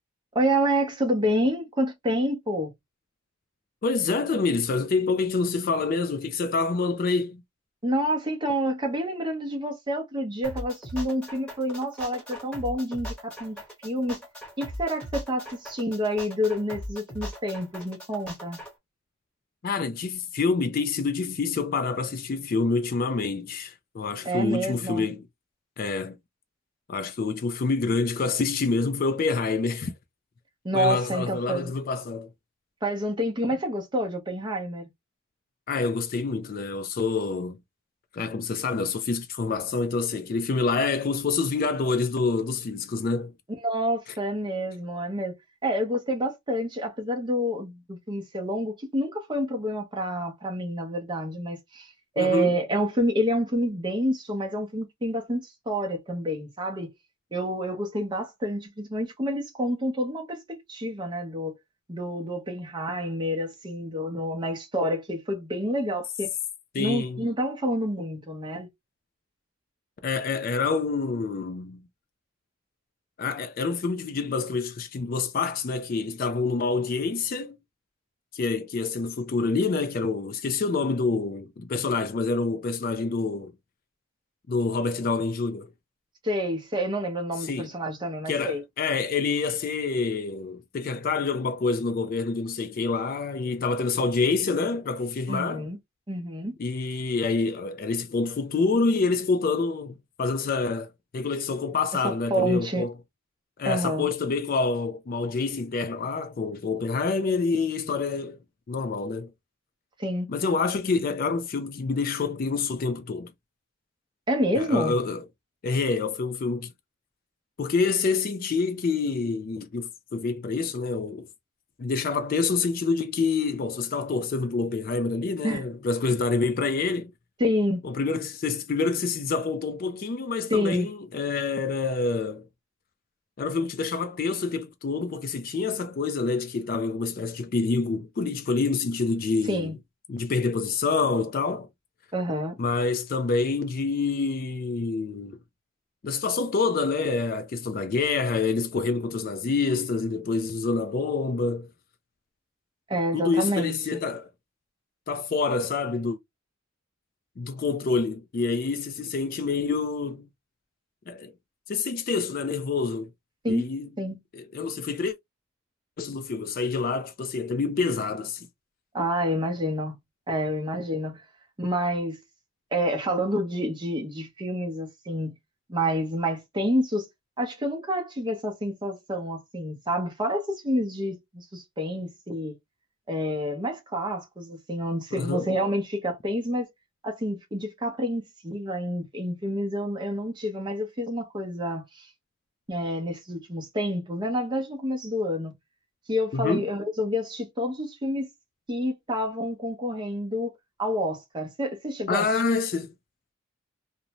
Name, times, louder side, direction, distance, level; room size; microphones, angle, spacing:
voice 1, 0.3-2.7 7.8-13.6 13.8-14.2 14.6-18.6 24.2-25.1 30.6-31.7 32.8-34.9 43.6-45.4 45.6-56.9 57.3-60.4 60.7-61.5 61.9-66.3 66.8-68.7 86.2-88.6 95.3-95.8 96.1-96.6 102.0-102.9 103.7-104.1 110.0-110.3 114.3-115.0 125.4-125.6 127.4-127.8 130.5-130.9 139.5-139.8 142.1-142.6 152.9-154.0 163.4-163.7 164.0-164.2 168.9-170.0 170.3-171.2 171.6-172.2 172.7-175.3 175.7-177.1 177.4-182.6 183.1-186.7 187.0-192.1 192.7-195.5 196.1-198.3 198.7-200.5 200.8-202.4, equal, 20° right, 0.6 m, -28 dB
voice 2, 3.8-7.4 19.6-25.3 25.8-26.2 26.9-29.9 30.7-32.3 35.7-37.6 38.1-43.3 52.2-52.5 66.7-67.2 70.0-71.8 73.2-77.6 78.3-83.5 84.5-85.7 87.4-87.7 88.3-95.6 96.6-102.9 103.6-108.4 108.7-109.3 110.3-113.3 114.6-115.2 115.6-116.7 117.6-121.3 121.8-127.1 127.8-132.5 133.4-139.7 140.1-141.7 142.6-145.4 146.0-151.7 153.1-154.3 155.1-156.2 157.4-160.3 161.1-161.3 161.7-163.1 163.5-163.9 164.3-165.1 166.0-168.5 185.1-185.5 196.3-196.7 202.1-202.9, left 4 dB, 40° left, 0.3 m, -27 dB
sound 1, 10.4-18.7, equal, 5° left, 1.2 m, -39 dB
2.6 x 2.1 x 2.8 m
head